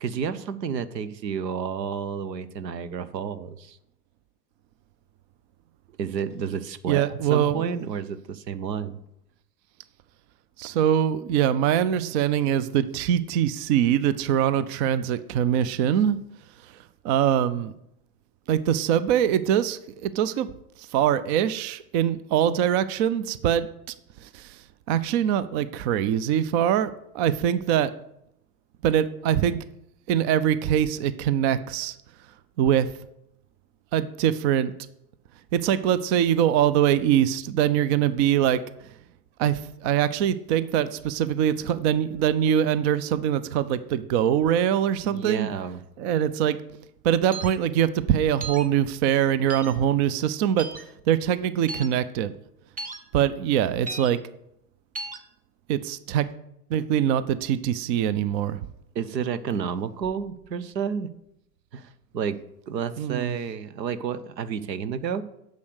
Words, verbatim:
'Cause you have something that takes you all the way to Niagara Falls. Is it does it split Yeah, at some well, point, or is it the same line? so yeah, my understanding is the T T C, the Toronto Transit Commission, um, like the subway, it does it does go far-ish in all directions, but actually not like crazy far. I think that, but it I think in every case it connects with a different. It's like, let's say you go all the way east, then you're gonna be like, I I actually think that specifically it's called, then then you enter something that's called like the GO rail or something. Yeah. And it's like, but at that point, like you have to pay a whole new fare and you're on a whole new system, but they're technically connected. But yeah, it's like, it's technically not the T T C anymore. Is it economical per se? Like, let's Mm. say, like, what have you taken the GO?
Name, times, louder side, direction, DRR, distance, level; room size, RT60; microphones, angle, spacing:
voice 1, 0.0-3.8 6.0-9.0 45.0-45.8 58.9-61.1 61.7-62.4 62.7-65.2, right 7 dB, 80° right, 14 dB, 0.9 m, -30 dB
voice 2, 6.9-7.6 10.6-16.2 16.6-16.7 17.0-17.7 18.5-20.5 20.8-23.7 24.2-27.9 28.8-29.6 30.1-32.0 32.6-32.9 33.9-34.7 35.5-38.6 39.4-45.5 46.0-46.6 47.0-52.3 53.1-54.2 55.7-56.3 56.7-58.6 63.0-63.3, right 10 dB, 40° right, 15 dB, 0.6 m, -23 dB
sound 1, 47.3-47.5 48.4-48.7 49.5-49.7 50.6-50.8 51.7-51.9 52.8-53.0 53.9-54.1 54.9-55.2, right 2 dB, 15° right, 0.9 m, -35 dB
8.4 x 6.6 x 6.4 m, 0.79 s
hypercardioid pair, 105°, 50 cm